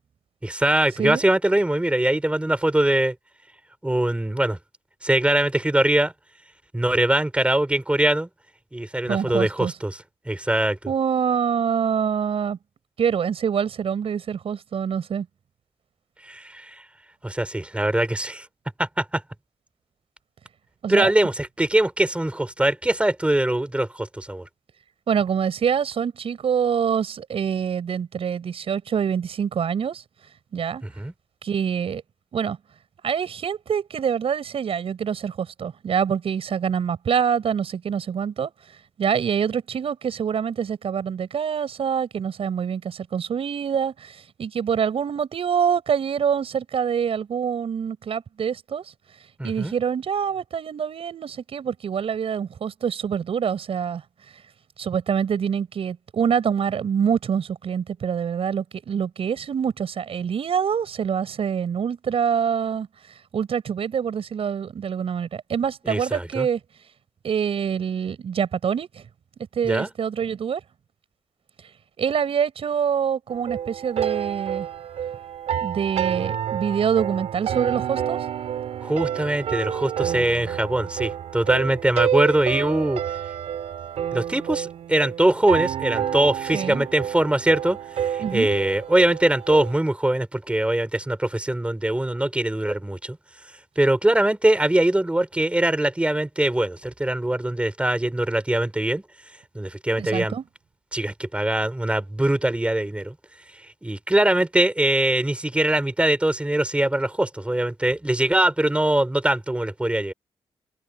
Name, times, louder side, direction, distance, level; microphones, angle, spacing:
voice 1, 0.4-3.2 3.8-4.6 5.0-6.1 6.7-8.3 8.7-10.8 16.2-16.8 17.2-18.5 18.8-19.2 20.9-24.5 30.8-31.1 49.4-49.7 65.8-66.5 69.6-69.9 78.8-83.0 84.1-93.2 93.8-99.0 99.5-100.4 100.9-103.2 103.6-110.1, right 1 dB, 10° right, 4.5 m, -22 dB
voice 2, 9.1-9.7 10.9-12.6 13.0-15.3 20.8-21.1 25.1-30.0 30.5-30.8 31.4-32.0 32.3-32.6 33.0-38.5 39.0-48.8 49.4-54.0 54.8-62.9 63.3-66.6 67.2-69.1 69.5-70.6 72.0-74.7 75.6-78.3 86.5-86.8 88.2-88.5 100.0-100.4, right 7 dB, 65° right, 6.1 m, -25 dB
sound 1, 73.3-89.7, right 9 dB, 85° right, 3.1 m, -29 dB
cardioid pair, 80°, 10 cm